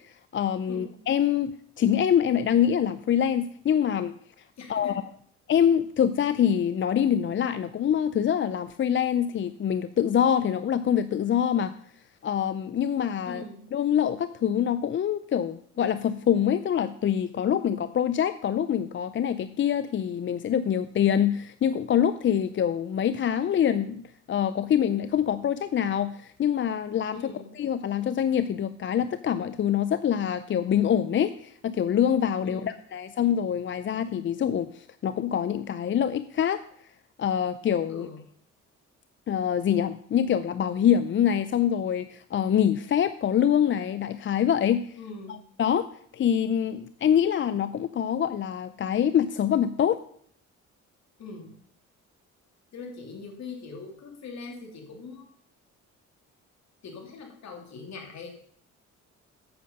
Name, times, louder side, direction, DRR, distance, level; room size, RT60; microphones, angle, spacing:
voice 1, 0.0-4.1 4.7-4.9 5.5-11.7 12.2-13.4 13.7-27.2 27.6-36.6 37.2-38.1 39.3-45.0 45.6-45.9 46.1-50.0, left 9 dB, 40° left, 13 dB, 0.5 m, -25 dB
voice 2, 4.6-5.0 13.3-13.8 27.1-27.5 32.4-32.7 37.9-38.2 45.0-45.4 51.2-51.5 52.7-55.3 56.8-58.3, left 4 dB, 60° left, 2 dB, 2.7 m, -41 dB
8.7 x 7.5 x 5.3 m, 0.62 s
cardioid pair, 90°, 30 cm